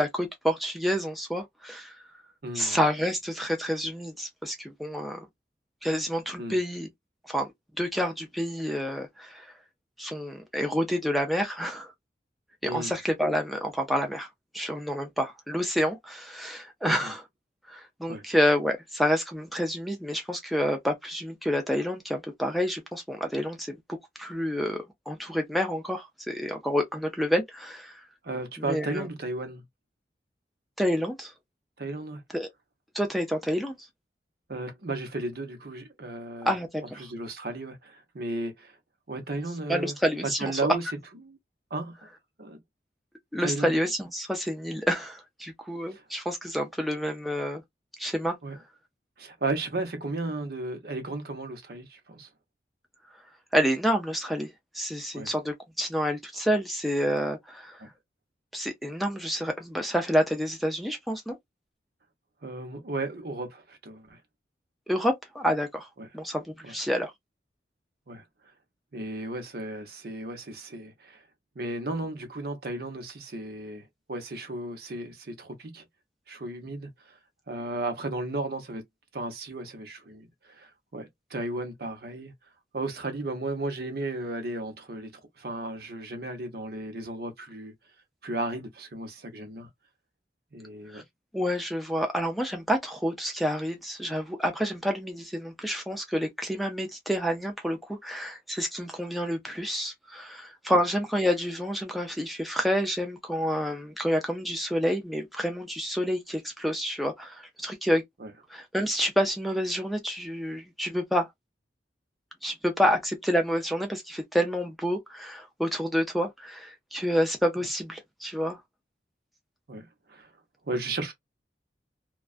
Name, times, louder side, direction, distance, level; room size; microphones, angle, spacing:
voice 1, 0.0-2.0 2.5-5.3 5.8-6.9 7.2-7.5 7.8-9.5 10.0-11.9 12.6-14.3 14.5-17.2 17.7-23.8 24.2-28.0 28.6-29.1 30.8-31.3 32.3-32.5 32.9-33.9 36.5-37.1 39.7-40.6 43.3-47.6 48.0-48.4 53.5-54.5 54.7-57.8 58.5-61.4 64.9-65.9 66.1-67.1 90.9-91.0 91.3-108.0 108.5-111.3 112.4-118.6, equal, ahead, 0.4 m, -28 dB
voice 2, 2.4-2.8 6.4-6.6 12.6-13.0 16.8-17.1 18.1-18.2 28.2-29.6 31.8-32.2 34.5-36.5 37.0-38.8 39.1-39.9 40.4-40.8 41.2-41.4 41.7-41.9 42.4-42.6 43.4-43.8 45.9-46.0 48.4-48.6 49.2-52.3 55.1-55.3 57.8-57.9 62.4-64.2 66.0-66.1 66.6-66.7 68.1-68.2 68.9-71.2 71.5-73.8 74.1-75.8 76.3-77.2 77.5-78.8 79.1-82.3 82.7-85.1 85.4-87.7 88.2-89.7 90.5-91.0 100.7-100.8 108.2-108.3 119.7-120.3 120.6-121.1, right 2 dB, 60° right, 0.8 m, -34 dB
2.3 x 2.2 x 2.4 m
head